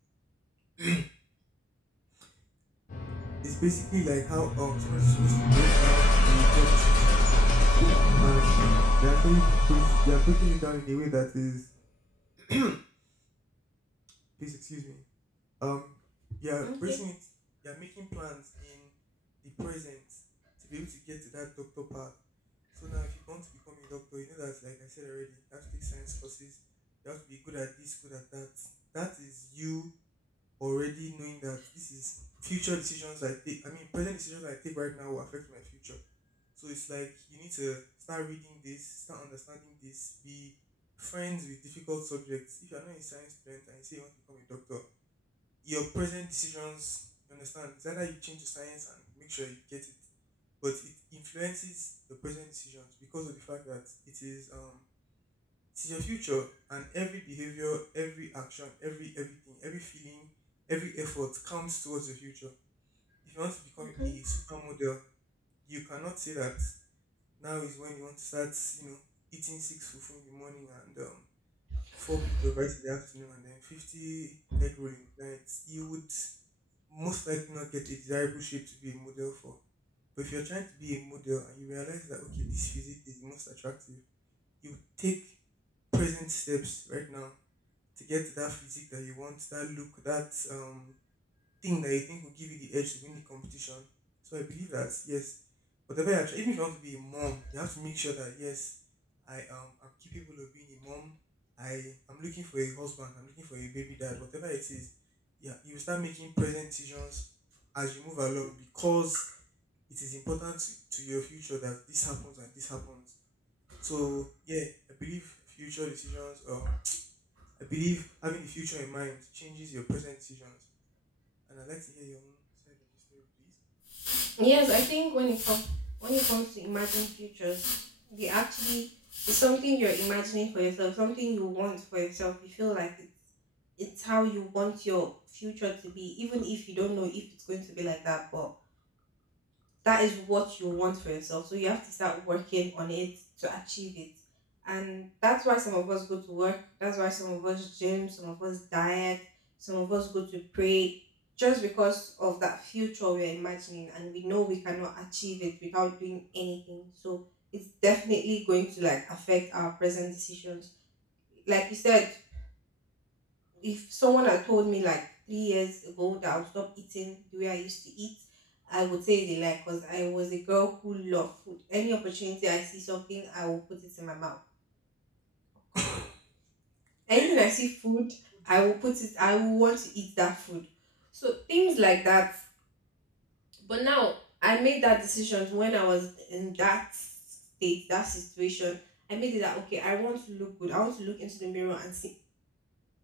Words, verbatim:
It's basically like how um someone's supposed to break down the job description, and they're actually put, they're breaking it down in a way that is please excuse me. Um yeah, okay. Breaking it, they're making plans in the present to be able to get to that doctor part. So now if you want to become a doctor, you know that like I said already, you have to take science courses, you have to be good at this, good at that. That is you already knowing that this is future decisions I take. I mean, present decisions I take right now will affect my future. So it's like you need to start reading this, start understanding this, be friends with difficult subjects. If you're not a science student and you say you want to become a doctor, your present decisions, you understand, it's either you change to science and make sure you get it, but it influences the present decisions because of the fact that it is um it's your future, and every behavior, every action, every everything, every feeling, every effort counts towards the future. If you want to become a Okay. supermodel, you cannot say that now is when you want to start, you know, eating six fufu in the morning and um, four people of rice in the afternoon and then fifty egg roll in the night. You would most likely not get a desirable shape to be a model for. But if you're trying to be a model and you realize that, okay, this physique is the most attractive, you take present steps right now to get to that physique that you want, that look, that um thing that you think will give you the edge to win the competition. So I believe that yes, whatever you're trying, even if you want to be a mom, you have to make sure that yes, I um I'm capable of being a mom. I I'm looking for a husband. I'm looking for a baby dad. Whatever it is, yeah, you will start making present decisions as you move along because it is important to, to your future that this happens and this happens. So yeah, I believe future decisions. Um, I believe having the future in mind changes your present decisions. And I'd like to hear your own side of the story, please. Yes, I think when it comes when it comes to imagining futures, they actually it's something you're imagining for yourself, something you want for yourself. You feel like it's it's how you want your future to be, even if you don't know if it's going to be like that, but that is what you want for yourself. So you have to start working on it to achieve it. And that's why some of us go to work, that's why some of us gym, some of us diet, some of us go to pray, just because of that future we're imagining and we know we cannot achieve it without doing anything. So it's definitely going to like affect our present decisions. Like you said, if someone had told me like three years ago that I would stop eating the way I used to eat, I would say they lie because I was a girl who loved food. Any opportunity I see something, I will put it in my mouth. Anything I see food, I will put it, I will want to eat that food. So things like that. But now I made that decision when I was in that state, that situation. I made it that okay, I want to look good. I want to look into the mirror and see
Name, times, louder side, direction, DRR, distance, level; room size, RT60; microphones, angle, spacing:
sound 1, 2.9-10.7, left 1 dB, 40° left, 0.4 m, -22 dB
voice 1, 3.4-7.2 7.8-8.6 9.0-11.6 12.5-12.8 14.4-15.0 15.6-15.9 16.4-17.1 17.6-18.9 19.6-20.0 20.7-21.5 21.8-22.1 22.8-25.2 25.5-26.5 27.0-28.5 28.9-29.9 30.6-32.1 32.4-36.0 36.6-37.8 38.1-40.5 41.0-42.4 42.7-44.8 45.7-47.0 47.3-49.8 50.6-51.9 52.2-52.9 53.1-53.8 54.2-54.8 55.8-60.3 60.7-62.5 63.3-65.0 65.7-66.7 67.4-69.0 69.4-71.2 72.0-74.3 74.6-76.3 76.9-79.5 80.2-84.0 84.6-85.2 85.9-87.3 88.0-90.9 91.6-93.9 94.3-95.3 95.9-98.7 99.3-99.7 100.0-101.1 101.6-104.9 105.4-107.2 107.7-109.2 110.0-113.0 113.8-114.7 115.0-117.0 117.6-120.6 121.5-122.3 123.1-123.2 175.7-176.2 177.1-177.4 178.5-178.6, right 1 dB, 15° right, 0 dB, 0.4 m, -37 dB
voice 2, 16.6-17.0 22.8-23.1 64.0-64.3 71.9-72.0 74.5-74.6 82.3-82.6 124.4-125.7 126.0-127.6 128.1-128.8 129.3-132.3 132.6-132.9 133.8-135.1 135.4-137.2 137.5-138.5 139.8-143.1 143.4-144.0 144.6-146.5 146.8-149.1 149.7-150.9 151.4-157.2 157.5-160.7 161.5-162.1 163.6-165.0 165.3-166.6 166.9-168.1 168.7-173.6 174.0-174.4 177.1-178.1 178.4-180.6 181.2-182.2 183.7-184.1 184.4-187.0 187.6-188.8 189.1-192.1, right 1 dB, 90° right, 0 dB, 1.1 m, -29 dB
sound 2, 123.9-124.9 125.3-125.6 126.0-126.4 126.7-127.1 127.5-127.8 128.2-128.8 129.1-129.5 129.8-130.1, left 4 dB, 90° left, 1.0 m, -33 dB
2.8 x 2.5 x 2.8 m, 0.34 s
head